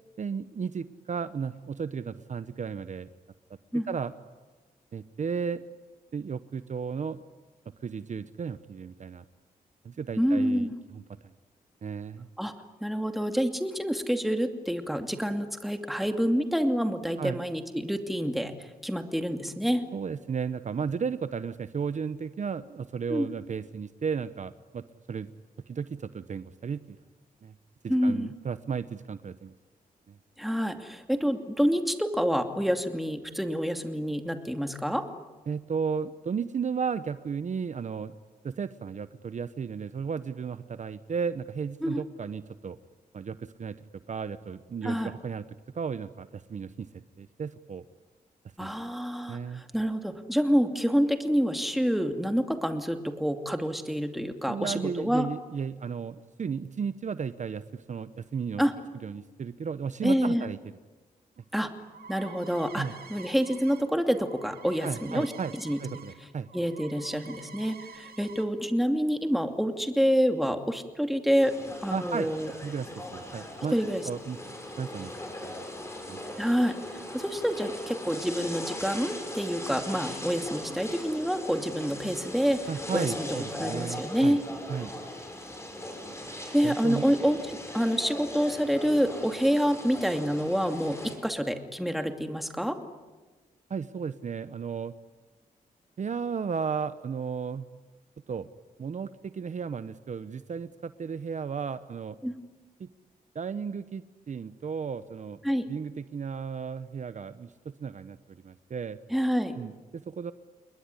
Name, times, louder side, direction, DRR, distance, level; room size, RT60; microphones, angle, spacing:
voice 1, 0.2-3.1 3.9-4.1 4.9-5.6 6.1-7.2 7.8-9.2 9.8-11.0 11.8-12.3 17.2-17.4 19.9-25.3 25.7-27.0 27.4-27.5 27.8-29.5 30.1-30.2 35.5-38.1 38.4-42.8 43.1-43.8 44.1-45.4 45.7-46.9 47.2-47.8 48.6-48.7 49.3-49.6 54.5-58.6 59.0-60.6 62.8-63.0 64.8-65.5 65.8-66.5 71.9-72.3 72.6-73.8 74.0-74.4 74.8-75.1 75.4-75.6 76.1-76.2 82.7-84.4 84.7-84.9 86.6-87.2 93.7-94.9 96.0-97.6 98.3-98.5 98.8-102.2 102.8-102.9 103.3-105.4 105.7-109.0 109.5-110.3, right 6 dB, 50° right, 13 dB, 0.8 m, -34 dB
voice 2, 10.2-10.7 12.4-12.5 12.8-18.5 18.8-19.8 23.1-23.3 27.9-28.3 30.4-35.0 41.8-42.0 44.8-45.1 48.6-55.3 58.6-58.7 60.0-60.4 61.5-61.7 62.1-65.3 65.6-65.8 66.5-71.5 71.8-72.5 73.7-74.0 76.4-76.8 77.1-82.6 82.9-84.4 86.5-92.8 102.2-102.4 105.4-105.7 109.1-109.5, equal, ahead, 6 dB, 2.6 m, -27 dB
sound 1, 61.4-66.1 66.4-68.4, right 5 dB, 90° right, 2.5 m, -48 dB
sound 2, 71.4-91.2, left 1 dB, 20° left, 6.4 m, -39 dB
29.0 x 21.0 x 9.8 m, 1.3 s
cardioid pair, 85°, 15 cm